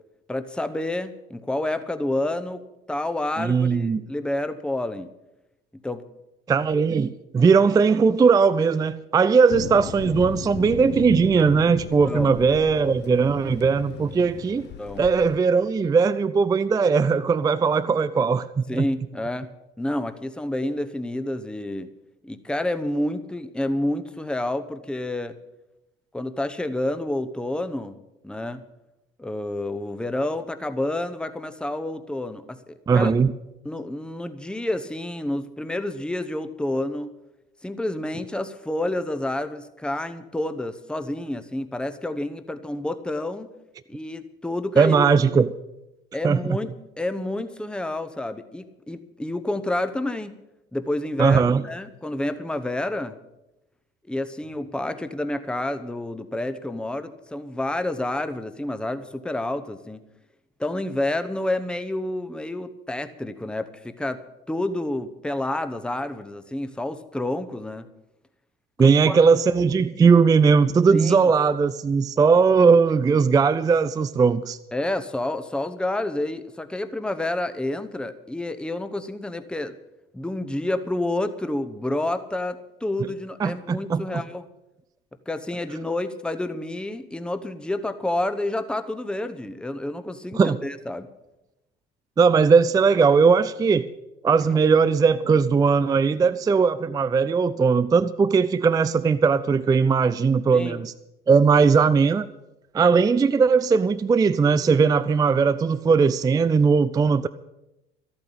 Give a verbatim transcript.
para te saber em qual época do ano tal árvore hum. libera o pólen. Então, caramba, vira um trem cultural mesmo, né? Aí as estações do ano são bem definidinhas, né? Tipo, a primavera, verão, inverno, porque aqui então, é verão e inverno e o povo ainda erra quando vai falar qual é qual. Sim, é. Não, aqui são bem definidas e, e cara, é muito, é muito surreal, porque quando tá chegando o outono, né? Uh, o verão tá acabando, vai começar o outono. Cara, uhum. no, no dia, assim, nos primeiros dias de outono, simplesmente as folhas das árvores caem todas, sozinhas, assim. Parece que alguém apertou um botão e tudo caiu. É mágico. É muito, é muito surreal, sabe? E, e, e o contrário também. Depois do inverno, uhum. né? Quando vem a primavera... E assim, o pátio aqui da minha casa, do, do prédio que eu moro, são várias árvores, assim, umas árvores super altas, assim. Então, no inverno é meio, meio tétrico, né? Porque fica tudo pelado, as árvores, assim, só os troncos, né? Tem aquela cena de filme mesmo, tudo Sim. desolado, assim, só os galhos e os troncos. É, só, só os galhos. Aí, só que aí a primavera entra e, e eu não consigo entender, porque... de um dia para o outro, brota tudo de novo. É muito surreal. Porque assim, é de noite, tu vai dormir e no outro dia tu acorda e já tá tudo verde. Eu, eu não consigo entender, sabe? Não, mas deve ser legal. Eu acho que as melhores épocas do ano aí deve ser a primavera e o outono. Tanto porque fica nessa temperatura que eu imagino, pelo Sim. menos, é mais amena. Além de que deve ser muito bonito, né? Você vê na primavera tudo florescendo e no outono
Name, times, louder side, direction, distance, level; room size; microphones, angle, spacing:
voice 1, 0.3-2.6 2.9-5.1 5.8-6.0 12.0-12.3 14.8-15.0 18.7-19.5 19.8-21.9 22.2-25.3 26.1-28.0 28.2-28.6 29.2-33.1 33.6-37.1 37.6-43.5 43.9-45.1 46.1-50.4 50.7-53.2 54.1-60.0 60.6-64.2 64.5-67.9 68.8-69.2 70.9-71.3 74.7-79.8 80.1-84.5 85.3-91.1 100.5-100.8, left 1 dB, 5° left, 0.9 m, -29 dB
voice 2, 3.4-4.0 6.5-14.7 15.0-18.5 18.7-18.8 32.9-33.3 44.8-45.5 46.2-46.6 51.2-51.6 68.8-74.6 83.4-84.2 90.3-90.6 92.2-93.9 94.2-100.9 101.3-102.3 102.7-107.3, right 5 dB, 15° right, 0.4 m, -19 dB
Thunder, 9.5-15.4, left 9 dB, 35° left, 0.9 m, -36 dB
13.5 x 8.8 x 8.4 m
figure-of-eight pair, 60°, 29 cm